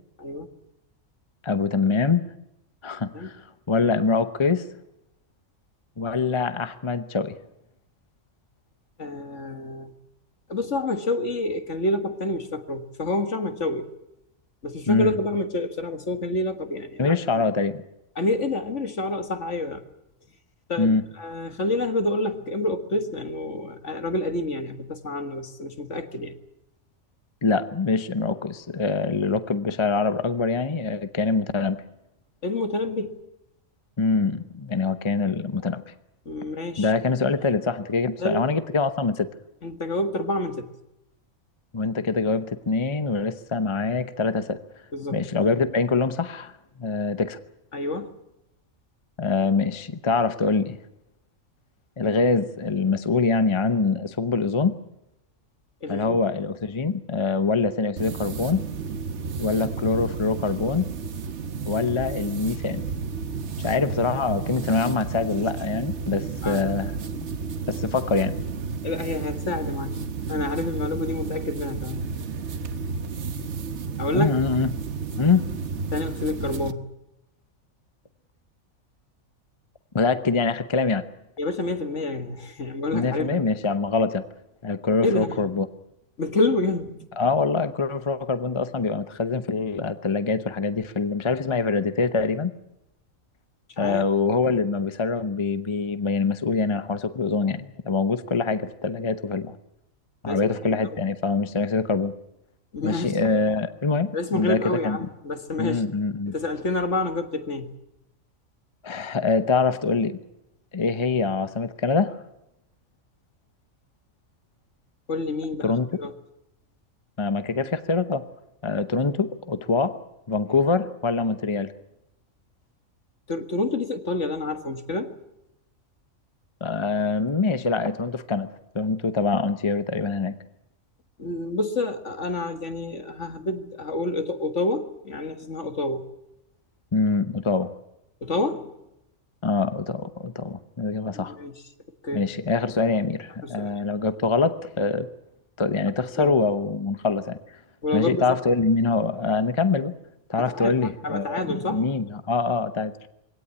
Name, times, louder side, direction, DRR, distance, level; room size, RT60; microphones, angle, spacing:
voice 1, 1.4-2.3 2.8-4.7 6.0-7.3 14.9-15.1 17.0-17.8 20.8-21.1 27.4-31.8 34.0-35.9 36.8-39.3 41.7-44.6 45.1-46.5 46.8-47.4 49.2-50.8 52.0-54.8 55.9-58.6 59.4-60.9 61.7-62.8 63.6-66.9 67.7-68.4 74.1-74.7 75.2-75.5 79.9-81.1 82.9-84.2 84.6-85.7 87.2-92.5 93.8-99.5 100.2-102.1 102.8-105.0 105.6-106.3 108.8-110.2 110.7-112.2 115.6-115.9 117.2-118.2 118.6-120.0 120.3-121.7 126.6-128.5 128.7-130.4 136.9-137.7 139.4-141.3 142.1-145.1 145.6-147.6 147.9-149.9 150.3-152.9, left 4 dB, 25° left, 11 dB, 0.7 m, -24 dB
voice 2, 9.0-9.9 10.5-13.9 14.6-17.2 18.2-19.8 20.7-26.4 32.4-33.2 36.3-36.9 38.2-38.5 39.6-40.7 44.9-45.3 47.7-48.1 55.8-56.2 66.4-66.6 68.8-72.1 74.0-74.3 75.9-76.9 81.4-83.4 85.0-85.4 86.2-87.0 93.8-94.0 100.3-100.8 102.7-103.2 104.1-105.8 106.3-107.7 115.1-116.1 123.3-125.1 131.2-136.1 138.2-138.7 141.1-141.5 142.0-142.3 143.4-143.7 146.2-146.3 147.8-148.4 150.4-151.8, left 2 dB, 60° left, 7 dB, 2.1 m, -28 dB
sound 1, 58.0-76.7, right 5 dB, 60° right, 1.3 m, -32 dB
23.0 x 17.5 x 9.8 m, 0.89 s
omnidirectional pair, 1.4 m